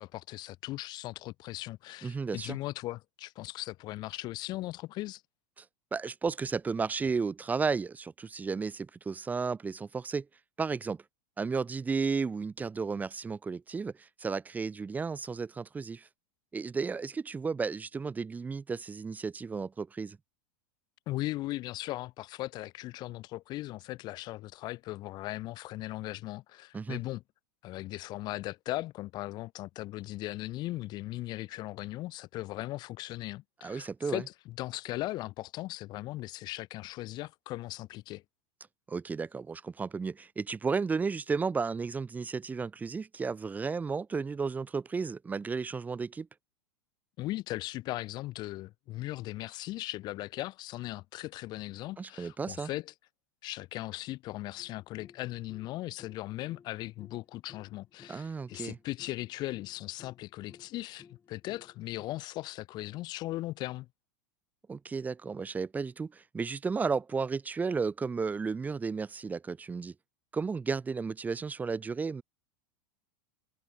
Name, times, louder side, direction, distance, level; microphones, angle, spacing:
voice 1, 0.0-5.2 21.1-27.2 27.6-38.2 47.2-52.9 53.4-63.9, left 17 dB, 45° left, 1.6 m, -38 dB
voice 2, 2.0-2.6 5.6-5.7 5.9-10.3 10.6-11.0 11.4-16.1 16.5-20.2 26.7-27.0 33.6-34.2 38.9-46.3 52.0-52.7 58.1-58.8 64.7-69.9 70.3-72.2, right 5 dB, 15° right, 1.5 m, -33 dB
sound 1, 54.6-62.1, left 6 dB, 25° left, 5.2 m, -59 dB
hypercardioid pair, 110°, 10 cm